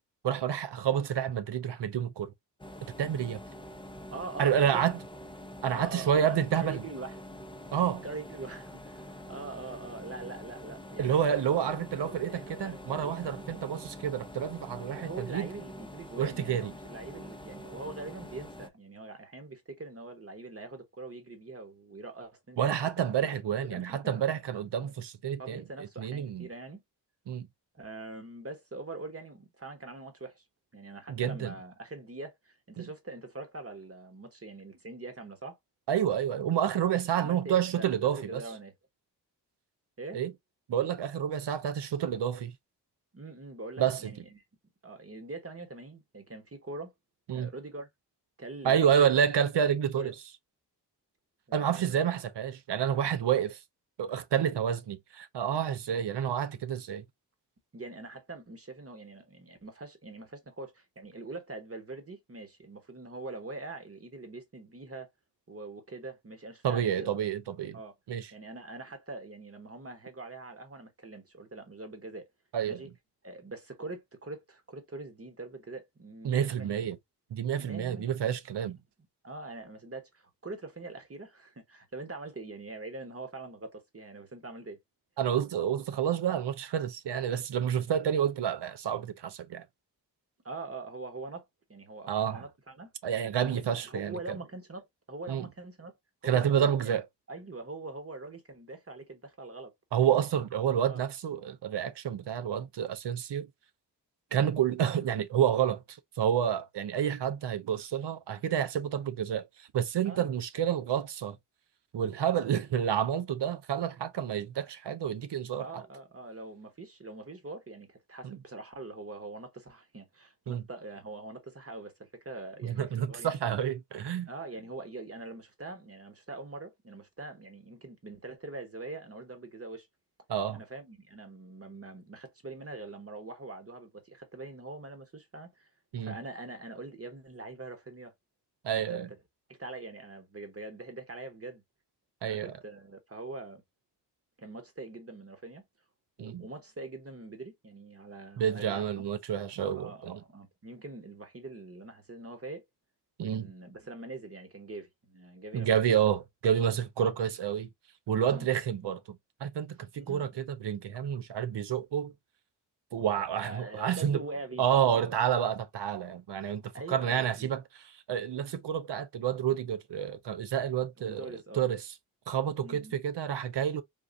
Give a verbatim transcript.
وراح راح خابط في لاعب مدريد وراح مديهم الكوره. انت بتعمل ايه يا ابني؟ اه اه انا انا قعدت انا قعدت شويه يا ابني انت الكره هبل. يجري لوحده. اه الكره يجري لوحده. اه اه اه لا لا لا لا اللي هو يعني. اللي هو عارف انت اللي هو فرقتك كده مره واحده رحت انت باصص كده رحت لافف على ناحيه هو اللعيب مدريد اللي بيجري جوان ورحت يعني، هو جاري. اللعيب اللي يعني وهو غالبا بينسى يعني، هو احيانا بيفتكر ان هو اللعيب اللي هياخد الكرة ويجري بيها ويرقص اتنين ولا تلاتة. حتى امبارح اجوان يعني، حتى امبارح كان قدامه فرصتين هو اتنين بينسى نفسه احيان اتنين. كتيرة يعني. مم. أم، بس اوفر اول يعني فعلا كان عامل ماتش وحش يعني. انا حتى جدا. لما اخر دقيقة، انت شفت انت اتفرجت على الماتش يعني ال تسعين دقيقة كاملة صح؟ ايوه ايوه ايوه هم اخر ربع ساعه اللي هم عملت بتوع ايه الشوط في في ضربة الاضافي الجزاء بس. الاولانية؟ ايه؟ ايه؟ بقول لك اخر ربع ساعه بتاعت الشوط الاضافي امم بقول لك بس كده. يعني. اه يعني الدقيقة تمانية وتمانين كان في كورة، آه، مم. روديجر كل ايوه ايوه رجل اللي هي كان فيها رجل الكورة. توريس. انا ما اعرفش ازاي ما حسبهاش يعني، انا واحد واقف اختل توازني اه ازاي يعني انا وقعت كده ازاي؟ يعني انا حتى مش شايف ان هو يعني يعني ما فيهاش يعني ما فيهاش نقاش يعني. الاولى بتاعت فالفيردي ماشي، المفروض ان هو لو واقع الايد اللي بيسند بيها و- وكده ماشي، انا شفتها قبل طبيعي كده اصلا. طبيعي طبيعي اه ماشي. يعني انا انا حتى يعني لما هم هاجوا عليها على القهوه انا ما اتكلمتش، قلت لا مش ضربه جزاء. ايوه ماشي. آه، بس كره كره كره توريس دي ضربه جزاء مية في المية. مية في المية دي مية في المية دي ما مية في المية. فيهاش كلام. اه انا ما صدقتش كره رافينيا الاخيره. طب انت عملت ايه يعني؟ هي بعيدا ان هو فعلا غطس فيها يعني، بس انت عملت ايه؟ انا قلت قلت خلاص بقى الماتش خلص يعني، بس لما شفتها تاني قلت لا لا صعب تتحسب يعني. اه اه هو هو نط يعني، هو هو كان اه نط فعلا. يعني غبي بس فشخ يعني هو لو ما كان. كانش نط، هو لو ما مم. كانش نط كانت هو هتبقى ضربة هو يعني. جزاء. ايوه هو هو الراجل كان داخل عليك الدخله الغلط. هو اصلا هو الواد اه نفسه الرياكشن بتاع الواد اسينسيو كان كل يعني هو غلط، فهو يعني اي حد هيبص لها اكيد هيحسبه ضربة جزاء. بس انت اه المشكلة الغطسة والهبل اللي عملته ده خلى الحكم ما يدكش حاجة ويديك انذار اه حتى. اه اه لو ما فيش لو ما فيش فار يعني كانت تتحسب مم. بصراحه. اللي هو هو نط صح يعني. مم. نط يعني هو هو نط صح قوي، بس الفكره يعني في انت الفار صح يعني. قوي. اه يعني هو ي- انا لما شفتها يعني، انا لما شفتها اول مره يعني، لما شفتها يعني يمكن من ثلاث ارباع الزوايا انا قلت ضربه جزاء وش. انا اه فاهم يعني، انا ما, ما, ما خدتش بالي منها غير لما روحوا وعدوها بالبطيء، خدت بالي ان هو ما لمسوش فعلا. مم. فانا انا انا قلت يا ابن اللعيبه يا رافينيا، انت ايوه انت ضحكت عليا يعني. انا بجد بجد ضحك ضحك عليا بجد. ايوه. فكنت فهو كان ماتش سيء جدا من رافينيا، مم. وماتش سيء جدا من بدري يعني، على على بدري عمل على ماتش وحش اه قوي اه برضه. اه اه يمكن الوحيد اللي انا حسيت ان هو فايق مم. كان، بس لما نزل يعني كان جافي. يعني جافي لما جافي نزل. اه جافي ماسك الكوره كويس قوي. والواد امم رخم برضه، عارف انت كان في كوره كده بلينجهام مش عارف بيزقه وع- وعارف شده ان ووقع بيها. اه تعالى بقى طب تعالى يعني, يعني انت ايوه فكرنا يعني ايوه هسيبك. آه، نفس الكوره بتاعت الواد روديجر آه، كان ازاء الواد آه، توريس اه. توريس خبطه كتف امم كده راح جاي له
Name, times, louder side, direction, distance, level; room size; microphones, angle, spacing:
voice 1, 0.2-2.3 3.0-3.4 4.4-5.0 5.6-6.8 7.7-8.0 11.0-15.5 16.2-16.7 22.6-26.5 27.3-27.5 31.1-31.5 32.8-32.9 35.9-38.4 40.1-40.3 40.7-42.5 43.8-44.1 47.3-47.5 48.6-50.1 51.5-53.6 54.0-57.0 66.6-67.8 68.1-68.3 72.5-72.8 76.2-77.0 77.3-78.8 85.2-89.6 92.1-92.4 93.0-94.4 95.3-95.5 96.2-97.1 99.9-103.5 104.3-111.4 111.9-115.7 118.2-118.4 120.5-120.6 122.6-124.3 130.3-130.6 135.9-136.2 138.6-139.1 142.2-142.5 146.2-146.5 148.4-150.2 153.2-153.5 155.5-157.7 158.1-162.1 162.9-164.2 164.6-167.6 168.1-171.9 172.3-173.8, right 9 dB, 85° right, 0.6 m, -29 dB
sound 1, 2.6-18.7, left 1 dB, 15° left, 0.6 m, -46 dB
voice 2, 4.1-4.8 5.7-7.3 8.0-11.6 12.0-13.7 14.8-22.9 23.7-24.2 25.4-26.8 27.7-30.4 30.7-35.6 37.2-38.7 40.0-40.2 43.1-44.4 44.8-46.9 47.3-47.9 48.4-49.1 50.0-50.1 51.5-52.0 57.7-65.1 65.5-67.1 67.7-67.9 68.3-72.3 72.7-72.9 73.2-76.7 77.6-78.1 78.5-78.7 79.2-84.8 90.4-91.4 91.7-92.9 93.4-95.9 96.2-97.0 97.3-99.7 100.5-101.1 110.0-110.3 115.6-123.5 124.3-129.9 130.5-135.7 136.0-138.1 138.7-139.0 139.5-141.6 142.3-143.6 144.4-145.6 146.2-148.8 149.7-152.6 153.3-155.8 158.3-158.5 158.8-158.9 160.0-160.3 163.4-164.7 166.7-167.5 171.0-171.7 172.6-173.0, right 3 dB, 35° right, 1.2 m, -43 dB
3.7 x 2.4 x 2.6 m
wide cardioid pair, 65°, 40 cm